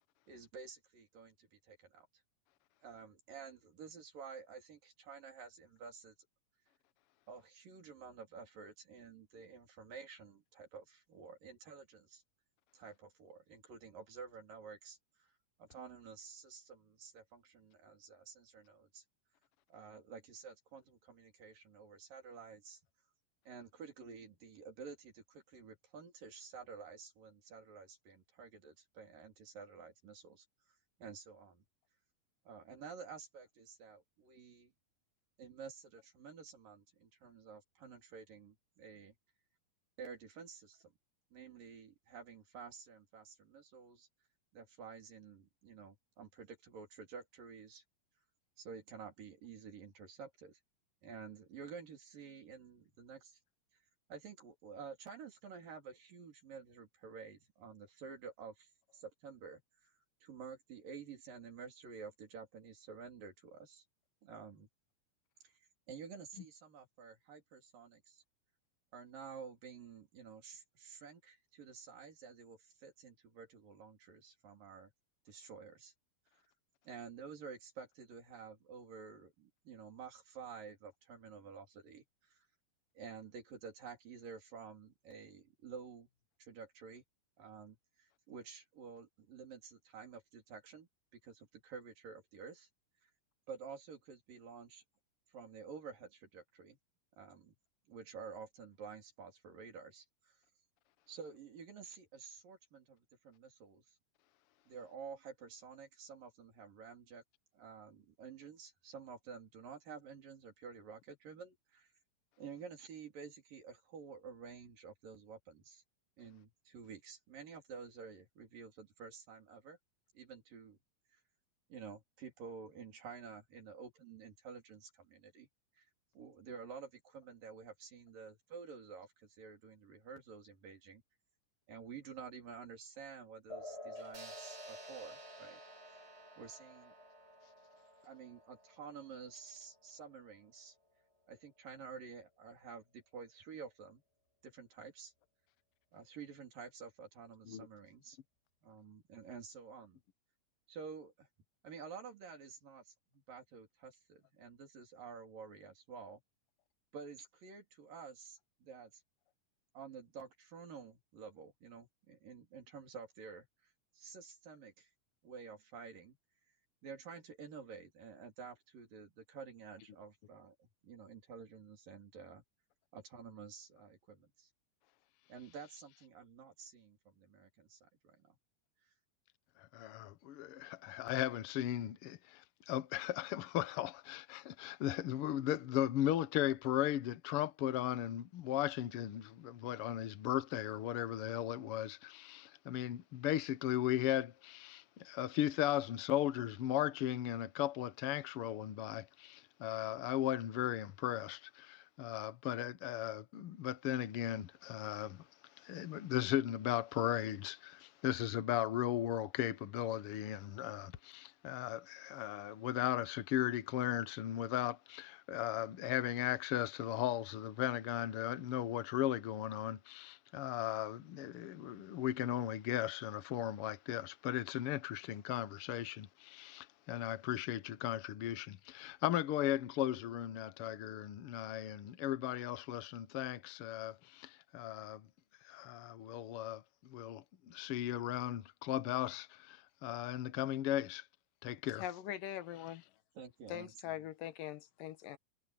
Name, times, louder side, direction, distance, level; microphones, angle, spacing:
voice 1, 0.3-2.1 2.8-6.1 7.3-12.2 12.7-15.3 15.6-19.0 19.7-22.8 23.5-30.5 31.0-31.6 32.5-34.7 35.4-39.1 40.0-40.9 41.3-44.1 44.5-47.8 48.6-50.6 51.0-53.4 54.1-59.9 60.2-63.8 64.2-64.7 65.4-65.5 65.9-68.2 68.9-74.9 75.3-75.9 76.9-82.5 83.0-86.1 86.4-87.0 87.4-92.7 93.5-94.8 95.3-96.8 97.2-97.5 97.9-100.4 101.1-103.8 104.7-107.2 107.5-111.9 112.4-115.8 116.2-119.8 120.1-120.8 121.7-125.5 125.8-125.9 126.2-131.0 131.7-135.6 136.4-136.9 138.0-140.8 141.3-144.0 144.4-145.1 145.9-148.2 148.6-150.0 150.7-151.3 151.6-156.2 156.9-159.0 159.7-163.5 163.9-164.9 165.2-166.2 166.8-172.4 172.9-174.5 175.3-178.4 243.2-244.1, right 6 dB, 90° right, 5.4 m, -51 dB
sound 1, 133.5-140.5, left 1 dB, 15° left, 7.2 m, -52 dB
sound 2, 134.1-139.0, right 4 dB, 55° right, 5.3 m, -57 dB
voice 2, 179.6-205.2 205.6-235.1 235.4-236.6 236.9-241.0 241.4-241.8, left 12 dB, 70° left, 1.4 m, -36 dB
voice 3, 241.8-242.8 243.5-245.2, left 12 dB, 90° left, 2.8 m, -42 dB
omnidirectional pair, 3.8 m